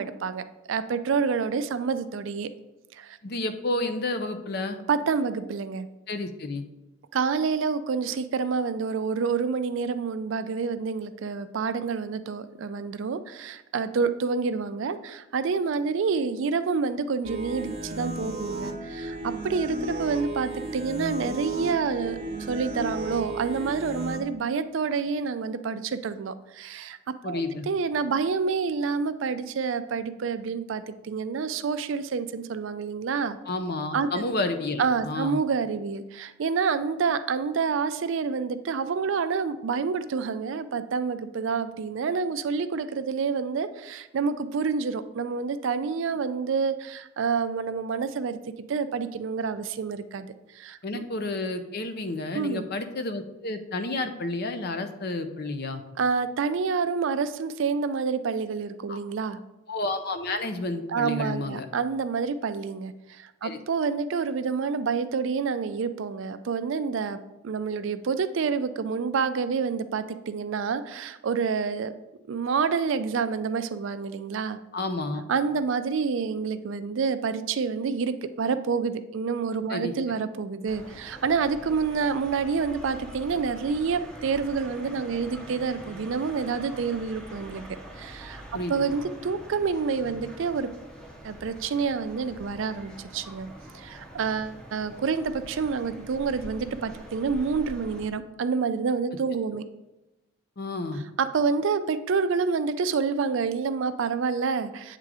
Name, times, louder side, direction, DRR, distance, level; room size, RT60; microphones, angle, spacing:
voice 1, 0.0-2.5 2.9-3.2 4.9-5.9 7.1-27.0 27.2-27.4 27.7-33.4 33.9-34.1 34.8-48.4 48.7-50.3 50.5-51.0 52.3-52.7 56.0-59.4 60.9-67.2 67.4-71.9 72.3-74.6 75.3-87.6 88.0-88.4 88.7-90.7 91.2-93.5 93.7-99.6 101.2-105.0, right 5 dB, 65° right, 11 dB, 0.4 m, -28 dB
voice 2, 3.2-4.8 6.1-6.6 27.2-27.7 33.5-35.4 50.8-55.8 58.9-59.0 59.7-61.7 63.4-63.6 74.7-75.2 79.7-79.9 88.5-88.7 100.6-101.0, left 2 dB, 50° left, 8 dB, 0.6 m, -30 dB
sound 1, 17.2-24.2, right 1 dB, 30° right, 0.8 m, -34 dB
sound 2, 80.7-98.1, right 1 dB, 5° left, 0.7 m, -45 dB
8.4 x 3.7 x 4.8 m, 0.99 s
head